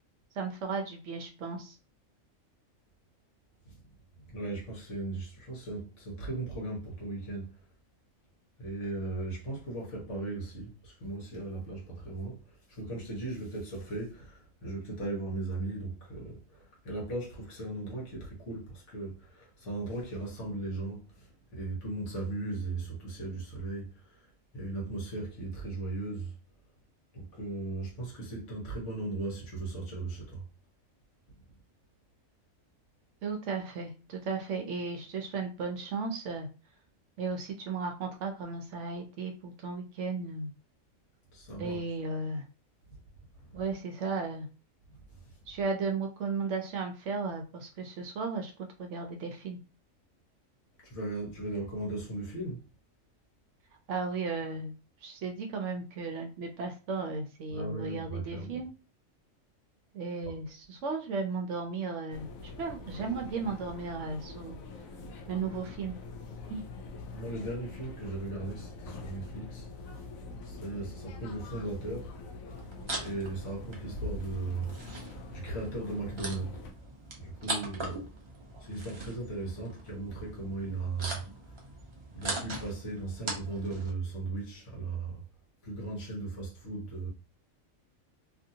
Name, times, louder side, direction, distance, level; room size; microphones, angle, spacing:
voice 1, 0.4-1.8 33.2-36.5 37.2-40.5 41.6-42.4 43.5-44.5 45.5-48.5 48.8-49.6 53.9-54.7 55.0-58.7 59.9-62.3 62.6-64.6 65.3-65.9 66.5-66.6, right 4 dB, 70° right, 0.9 m, -35 dB
voice 2, 4.2-7.5 8.6-12.4 12.7-21.0 21.5-23.9 24.5-26.3 27.1-30.4 41.3-41.8 50.8-52.6 57.5-58.6 60.2-60.3 67.1-69.7 70.4-72.2 73.0-74.7 75.3-76.6 77.2-78.0 78.6-81.2 82.1-85.2 85.6-87.1, right 2 dB, 60° left, 1.5 m, -37 dB
sound 1, 62.1-76.7, left 3 dB, 80° left, 1.0 m, -44 dB
sound 2, 72.5-83.9, right 2 dB, 35° right, 0.5 m, -41 dB
2.8 x 2.6 x 2.7 m
omnidirectional pair, 1.4 m